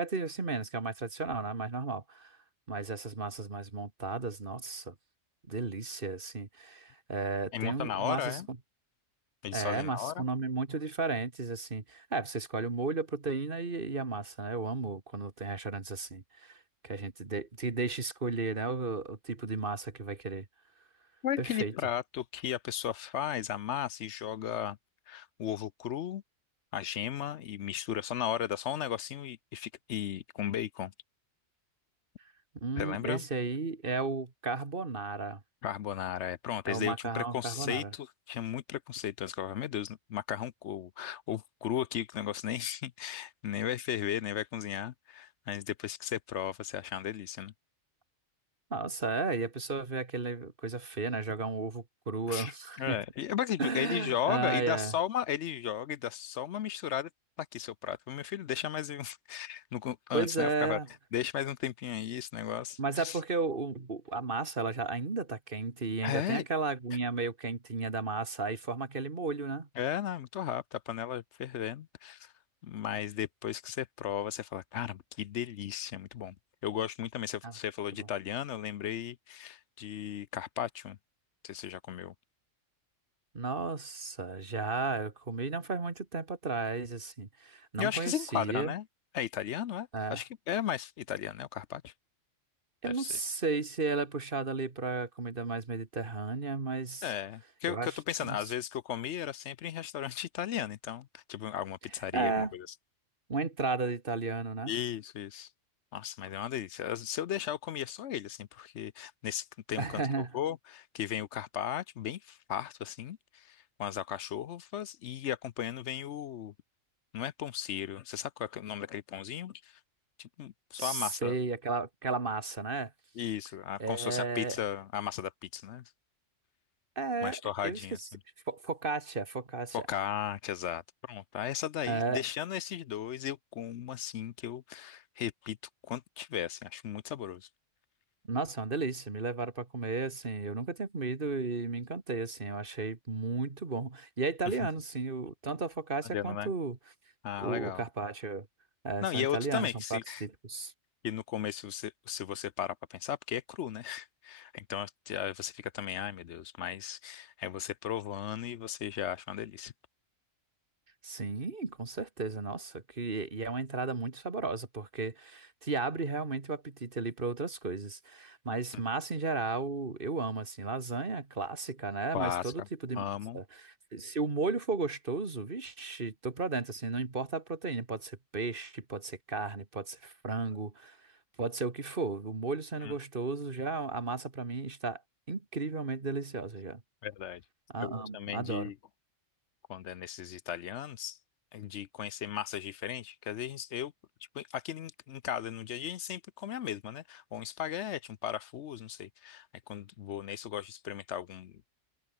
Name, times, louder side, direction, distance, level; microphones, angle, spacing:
voice 1, 0.0-2.4 2.7-4.9 5.5-8.4 9.5-20.4 21.4-21.7 32.6-35.4 36.7-37.9 48.7-53.0 53.6-54.9 60.1-60.9 62.8-69.7 77.4-77.5 83.3-88.7 89.9-90.2 92.8-97.1 97.7-97.9 98.2-98.4 102.1-102.5 103.3-104.7 109.8-110.3 120.8-122.9 123.8-124.6 127.0-127.4 127.6-127.8 128.5-129.9 131.8-132.2 138.3-146.8 147.4-148.5 148.8-150.7 161.0-181.0 181.4-185.0 185.3-186.8 187.7-188.7, right 4 dB, 45° right, 2.2 m, -34 dB
voice 2, 7.5-8.5 9.4-10.2 21.2-24.8 25.1-26.2 26.7-30.9 32.8-33.2 35.6-47.5 52.3-52.5 52.8-57.1 57.4-60.8 61.1-63.2 66.0-66.4 69.8-72.3 72.6-76.4 76.6-81.0 81.4-82.1 87.8-88.8 89.1-91.9 92.8-93.2 97.0-102.7 104.7-105.5 105.9-116.5 117.1-119.8 120.2-121.3 123.2-125.8 127.2-128.0 129.7-130.8 131.1-135.6 135.9-137.5 144.5-144.6 146.0-146.5 147.2-147.8 149.0-150.2 151.0-159.7 168.7-168.8 172.1-172.7 172.9-173.4 182.8-182.9 187.0-187.4 187.8-188.8 189.7-191.2 191.5-193.9 194.3-201.6, left 10 dB, 70° left, 0.9 m, -36 dB
omnidirectional pair, 1.3 m